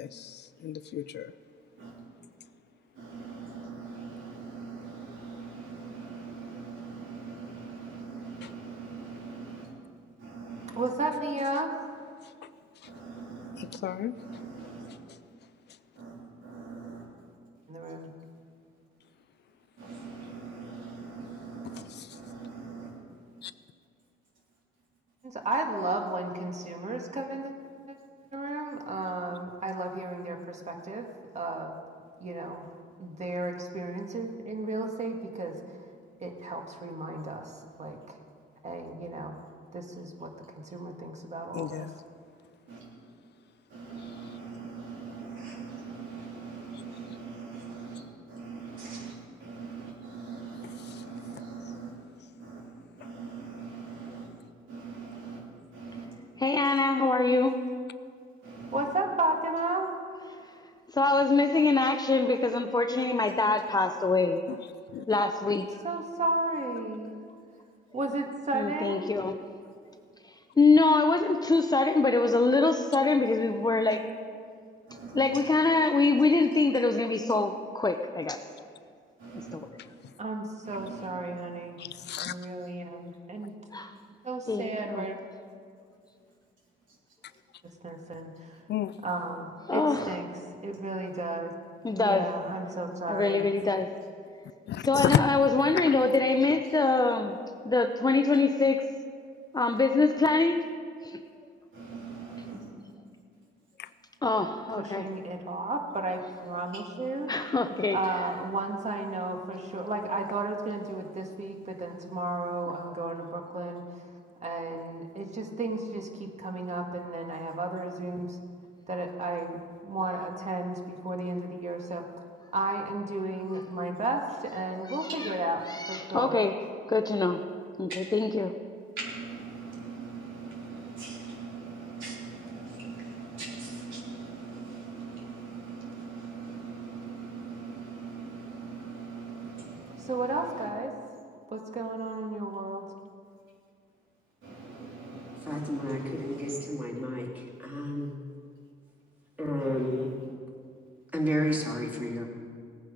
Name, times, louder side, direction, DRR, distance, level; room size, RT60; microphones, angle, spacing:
voice 1, 0.0-1.3 8.4-8.5 12.2-12.5 12.8-12.9 13.6-14.2 15.7-15.8 21.9-22.1 23.4-23.5 41.5-42.0 50.9-51.0 64.5-64.6 64.9-65.1 65.5-65.6 80.0-80.1 81.8-82.3 88.7-89.0 94.7-95.2 95.8-95.9 103.8-103.9, left 11 dB, 60° left, 15 dB, 0.4 m, -32 dB
voice 2, 1.7-2.0 2.9-9.7 10.2-10.9 12.8-13.7 14.2-15.0 16.0-17.3 18.2-18.3 19.8-23.3 42.7-42.9 43.7-52.0 52.4-52.7 53.0-54.3 54.7-56.2 58.4-58.9 61.8-61.9 69.9-70.1 74.9-75.4 79.2-79.7 80.6-81.1 86.6-87.0 88.0-88.1 94.9-95.1 96.6-96.8 101.7-102.7 106.7-106.8 127.9-128.0 129.0-140.7 144.4-146.6 147.5-147.6 149.6-150.1 151.4-151.6, right 4 dB, 75° right, -3 dB, 3.7 m, -42 dB
voice 3, 10.7-11.7 17.7-18.1 25.2-27.5 27.9-28.0 28.3-31.7 32.2-32.7 33.0-35.6 36.2-38.0 38.6-39.4 39.7-41.9 58.7-59.9 65.8-67.1 67.9-69.0 80.2-81.8 82.2-83.5 84.2-85.2 87.8-88.6 89.0-90.3 90.6-91.5 92.0-93.4 104.7-107.3 107.9-114.1 114.4-118.4 118.9-122.2 122.5-125.6 125.9-126.4 139.5-139.6 140.1-140.9 141.5-142.9, right 2 dB, 35° right, 3 dB, 1.7 m, -33 dB
voice 4, 56.4-57.5 60.9-64.4 65.1-65.7 68.5-69.4 70.6-74.0 75.1-78.4 79.5-79.6 83.7-83.9 84.5-85.0 89.7-90.1 91.8-92.3 93.1-93.9 94.8-97.4 97.6-98.9 99.5-100.6 101.0-101.2 104.2-105.1 107.3-108.0 124.9-125.0 125.7-126.5 126.9-127.4 127.8-128.5, left 3 dB, 20° left, 7 dB, 0.6 m, -24 dB
voice 5, 145.5-148.2 149.4-150.1 151.1-152.2, equal, 10° right, -1 dB, 2.7 m, -31 dB
18.0 x 9.0 x 5.1 m, 2.2 s
cardioid pair, 90°, 20 cm